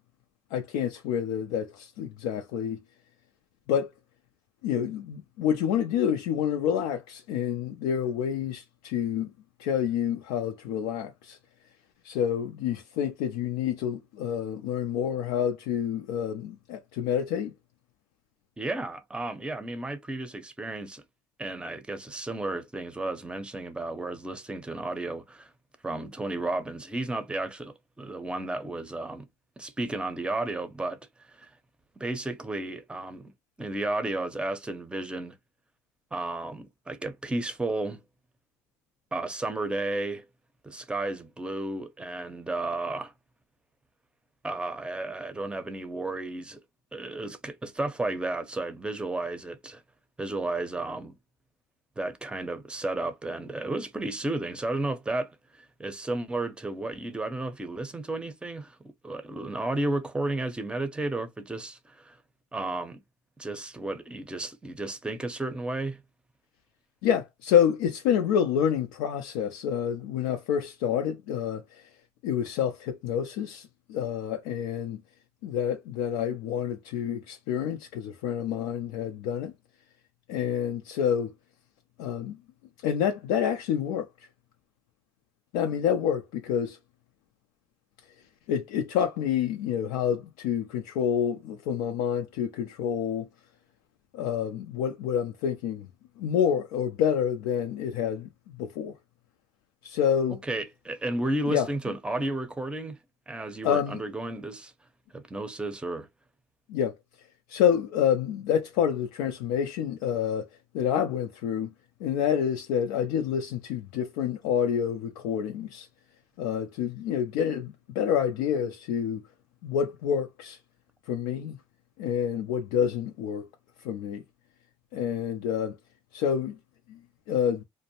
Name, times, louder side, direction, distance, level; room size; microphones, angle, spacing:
voice 1, 0.5-2.8 3.7-3.9 4.6-9.3 9.6-11.4 12.0-17.5 67.0-71.9 72.2-75.0 75.4-79.5 80.3-81.3 82.0-82.4 82.8-84.1 85.5-86.8 88.5-93.3 94.1-95.9 96.2-98.9 99.8-100.4 101.5-101.7 103.6-104.0 106.7-107.0 107.5-110.5 110.7-111.7 112.0-115.9 116.4-119.2 119.6-120.6 121.1-121.6 122.0-123.5 123.8-124.2 124.9-125.8 126.1-126.6 126.9-127.0 127.3-127.6, left 8 dB, 90° left, 0.4 m, -28 dB
voice 2, 18.6-21.0 21.4-25.5 25.8-29.3 29.6-31.5 32.0-33.3 33.6-35.3 36.1-38.0 39.1-40.2 40.6-43.1 44.4-46.6 46.9-49.8 50.2-51.1 52.0-62.2 62.5-63.0 63.4-66.0 100.3-103.0 103.3-104.7 105.1-106.1, right 2 dB, 10° right, 0.6 m, -33 dB
2.5 x 2.1 x 2.8 m
supercardioid pair, 90°, 8 cm